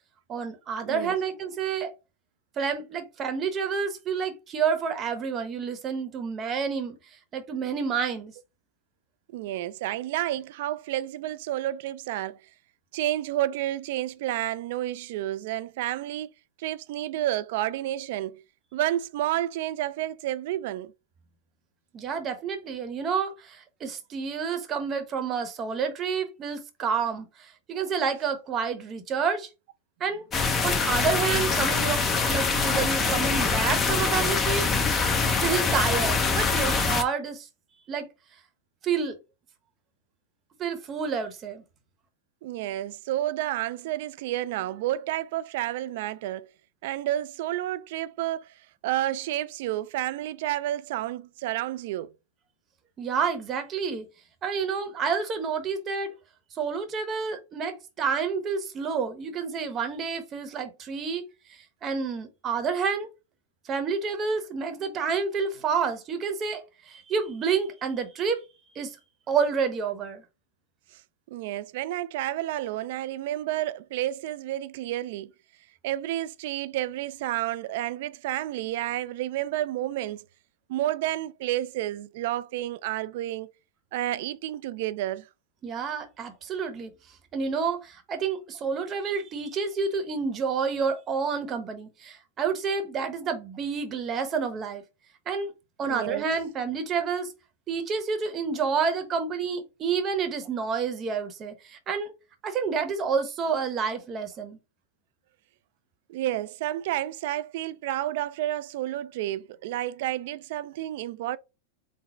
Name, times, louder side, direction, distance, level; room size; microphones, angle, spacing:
voice 1, 0.3-1.9 2.6-7.0 7.3-8.3 21.9-29.5 30.0-30.3 30.6-34.7 35.0-37.5 37.9-38.1 38.8-39.2 40.6-41.6 53.0-54.1 54.4-56.1 56.5-61.2 61.5-63.1 63.6-68.4 68.7-69.0 69.3-70.2 85.6-86.9 87.3-94.8 95.3-95.5 95.8-97.3 97.7-102.1 102.4-104.6, right 6 dB, 30° right, 0.9 m, -29 dB
voice 2, 0.8-1.1 9.3-12.4 12.9-16.3 16.6-18.4 18.7-20.9 42.4-46.5 46.8-48.5 48.8-52.1 70.9-71.0 71.3-75.3 75.8-80.2 80.7-83.5 83.9-85.3 95.8-96.2 106.1-111.4, right 14 dB, 65° right, 0.4 m, -30 dB
sound 1, 30.3-37.0, left 4 dB, 25° left, 0.8 m, -24 dB
4.0 x 2.0 x 4.3 m
hypercardioid pair, 115°, 0 cm